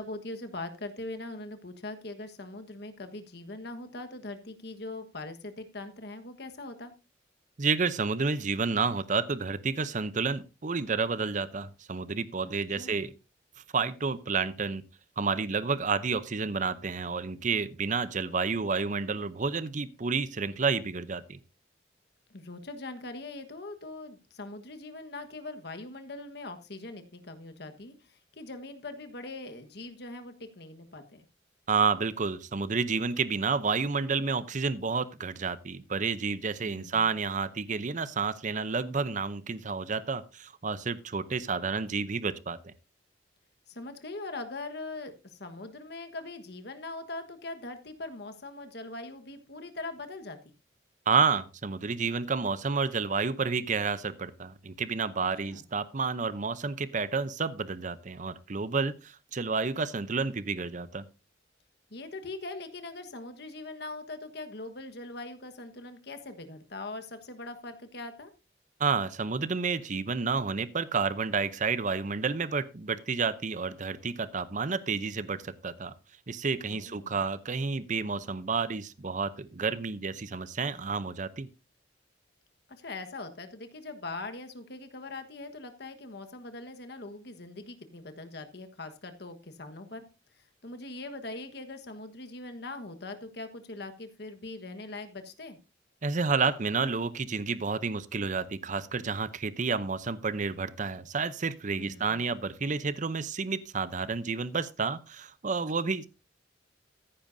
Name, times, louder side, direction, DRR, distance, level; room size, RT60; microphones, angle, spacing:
voice 1, 0.0-6.9 12.7-13.0 22.3-31.2 36.6-37.1 43.7-50.4 55.4-55.6 61.9-68.3 76.7-77.2 82.7-90.0 90.6-95.6 101.8-102.2, left 2 dB, 60° left, 7 dB, 1.4 m, -41 dB
voice 2, 7.6-13.1 13.7-14.8 15.2-21.4 31.7-42.7 51.1-61.1 68.8-75.9 76.3-81.5 96.0-106.1, right 4 dB, 45° right, 15 dB, 0.7 m, -30 dB
14.5 x 9.9 x 2.7 m, 0.29 s
head